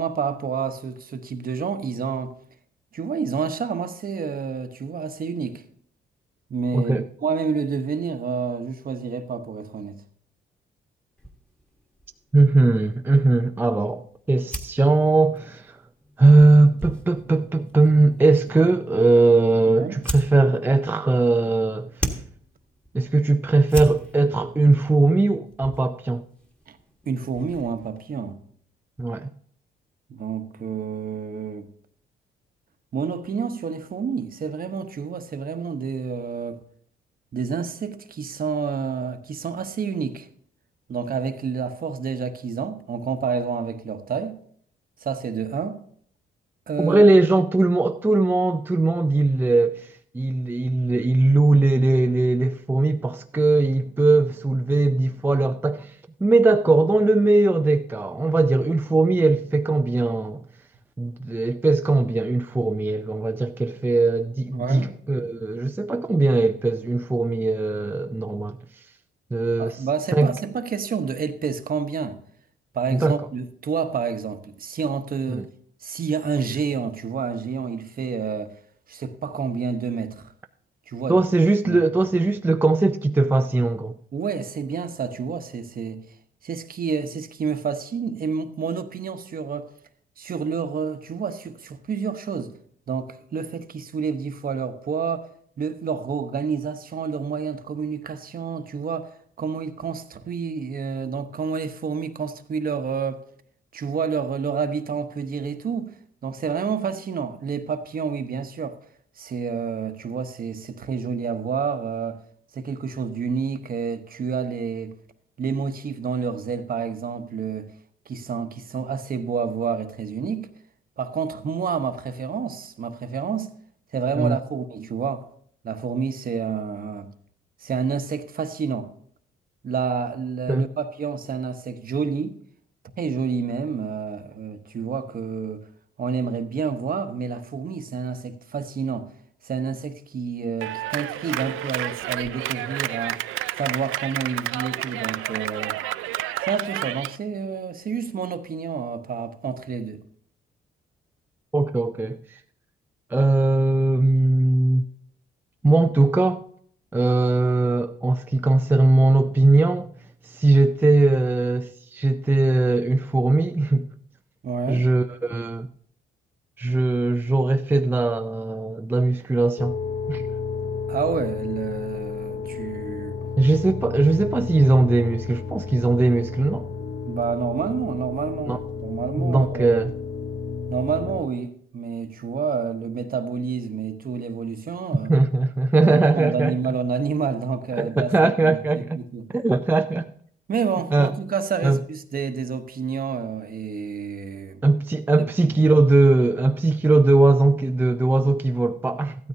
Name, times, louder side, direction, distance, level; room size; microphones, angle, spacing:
voice 1, 0.0-2.3 2.9-5.6 6.5-10.0 19.7-20.0 26.7-26.8 27.1-28.4 30.1-31.7 32.9-36.6 37.3-40.3 40.9-44.4 45.0-45.8 46.7-47.0 64.5-64.9 69.6-72.2 72.7-75.5 75.8-78.5 78.9-80.2 80.9-81.2 81.6-81.8 84.1-86.0 86.4-89.7 90.2-92.5 92.9-95.3 95.6-99.1 99.4-103.2 103.7-105.9 106.2-108.8 109.2-112.2 112.5-114.9 115.4-117.7 118.1-120.5 121.0-123.5 123.9-125.2 125.6-127.1 127.6-128.9 129.6-132.4 133.0-135.7 136.0-139.1 139.4-143.2 143.6-145.8 146.4-150.0 164.4-164.9 170.9-173.2 177.1-178.5 178.8-179.8 180.7-185.1 185.8-188.1 188.4-189.3 190.5-194.6 195.4-195.7, right 6 dB, 45° right, 1.0 m, -29 dB
voice 2, 6.7-7.0 12.3-15.8 16.2-21.9 22.9-26.2 29.0-29.3 46.8-55.9 56.2-60.4 61.0-68.6 69.3-69.8 70.1-70.3 72.9-73.2 75.3-75.4 81.1-83.9 124.2-124.4 130.5-130.6 151.5-152.2 153.1-154.9 155.6-156.4 156.9-159.9 160.2-163.9 164.7-165.7 166.6-169.8 170.1-170.2 173.4-176.7 178.5-178.6 179.2-179.9 184.9-186.5 187.8-189.0 189.3-190.1 190.9-191.1 191.6-191.8 194.6-199.2, right 2 dB, 10° right, 0.4 m, -20 dB
sound 1, 11.2-28.0, equal, 5° left, 1.5 m, -39 dB
Clapping, 140.6-147.2, right 15 dB, 85° right, 0.4 m, -30 dB
sound 2, 169.6-181.2, left 5 dB, 60° left, 0.8 m, -32 dB
15.0 x 12.5 x 2.7 m
cardioid pair, 90°, 20 cm